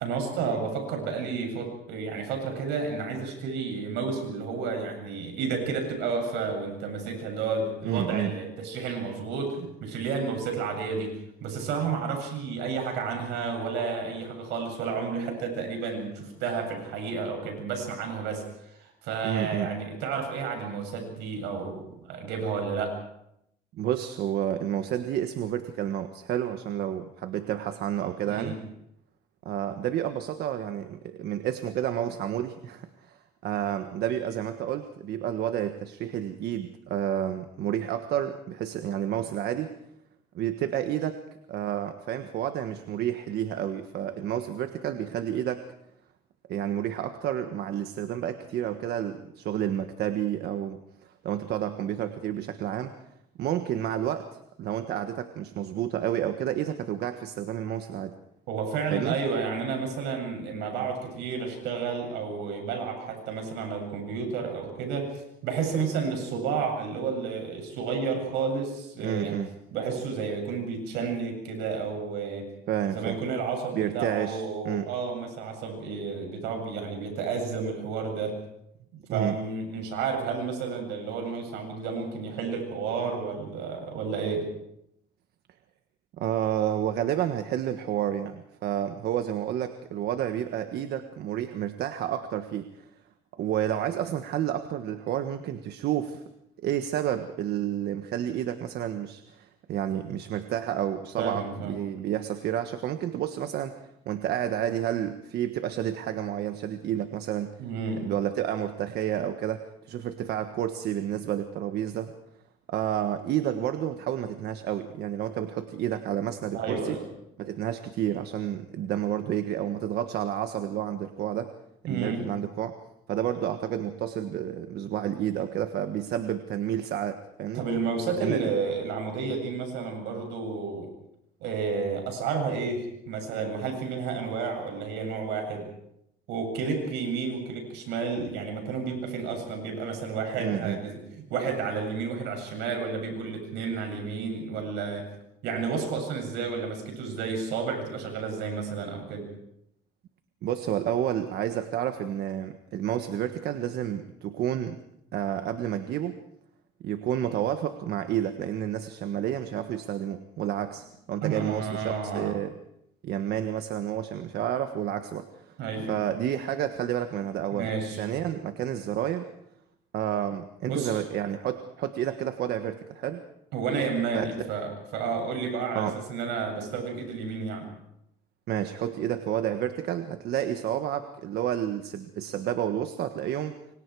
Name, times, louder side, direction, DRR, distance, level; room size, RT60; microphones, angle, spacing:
voice 1, 0.0-23.0 28.3-28.5 58.5-69.4 69.7-72.5 72.9-78.4 79.1-84.5 101.2-101.7 107.6-108.1 116.5-117.0 121.9-122.2 127.5-130.9 131.4-135.7 136.3-141.0 141.3-145.1 145.4-149.3 161.2-162.4 165.6-166.0 167.5-168.0 170.6-171.0 173.5-177.7, right 5 dB, 90° right, 4 dB, 7.8 m, -31 dB
voice 2, 7.8-8.3 19.2-19.7 23.7-28.5 29.4-39.7 40.3-41.2 41.5-45.6 46.5-52.9 53.4-58.1 58.9-59.2 69.0-69.5 72.7-73.2 73.7-74.9 79.1-79.4 86.2-92.9 93.4-96.2 96.6-103.7 104.0-107.6 108.0-112.1 112.7-117.0 117.4-121.5 121.8-122.7 123.1-127.6 128.2-128.5 140.4-140.8 150.4-154.8 155.1-156.2 156.8-162.5 163.0-165.5 165.9-167.7 168.0-169.3 169.9-173.2 174.1-174.3 175.7-176.0 176.3-176.4 178.5-183.6, right 11 dB, 70° right, 8 dB, 1.5 m, -30 dB
29.5 x 25.0 x 4.8 m, 0.78 s
cardioid pair, 110°, 17 cm